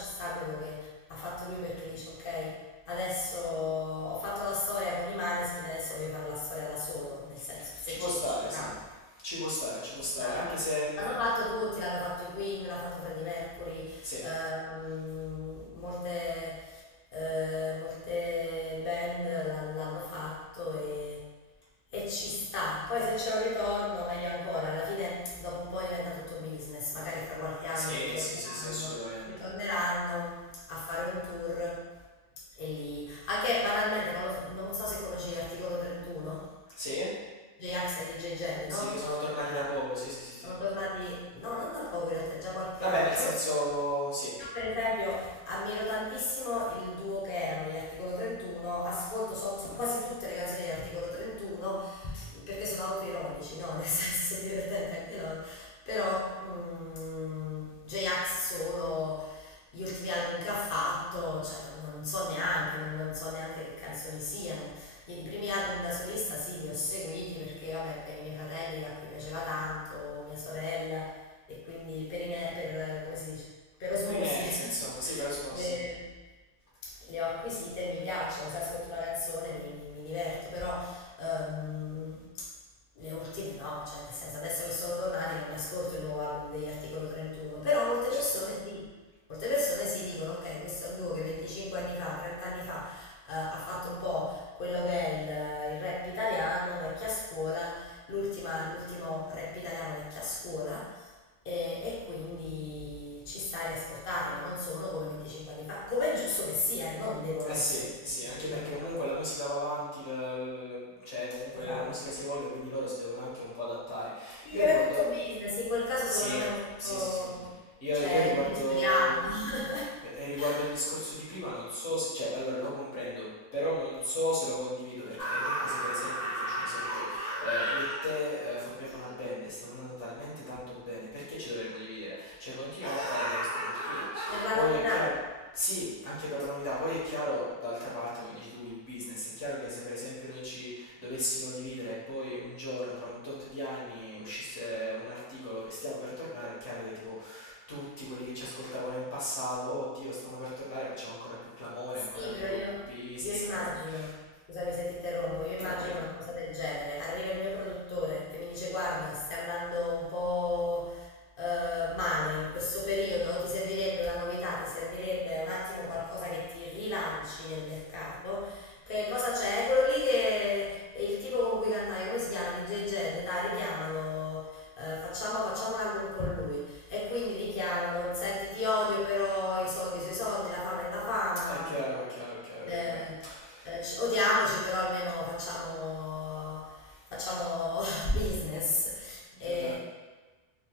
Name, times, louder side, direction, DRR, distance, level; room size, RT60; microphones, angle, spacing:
voice 1, 0.0-2.5 2.9-8.7 10.2-10.5 11.0-16.8 17.1-21.2 21.9-29.0 29.3-31.8 32.5-36.5 37.6-39.1 39.4-39.6 40.4-43.3 44.4-71.1 71.5-73.4 73.8-74.5 75.0-75.2 75.5-76.1 76.8-82.4 83.0-88.9 89.3-101.1 101.4-107.9 108.2-108.9 111.5-111.9 114.5-117.6 118.0-119.9 120.3-120.6 134.3-135.0 152.1-152.9 153.2-154.1 154.5-161.1 161.4-181.8 182.7-183.3 183.6-189.8, left 2 dB, 55° left, -5 dB, 0.8 m, -34 dB
voice 2, 7.6-8.7 9.2-11.2 14.0-14.2 27.7-29.5 36.8-37.1 38.7-40.5 42.8-44.3 74.1-75.8 88.3-88.4 107.4-115.0 116.1-116.4 116.8-117.3 117.8-119.1 120.0-135.1 135.5-152.6 152.9-154.1 155.6-156.0 167.7-167.8 181.4-183.0 183.2-183.8 189.4-189.8, left 1 dB, 75° left, -7 dB, 1.4 m, -35 dB
Male screaming close to the mic, 125.2-129.5 132.8-134.5, right 1 dB, 20° left, 0.5 m, -34 dB
3.7 x 2.2 x 2.8 m, 1.3 s
omnidirectional pair, 1.2 m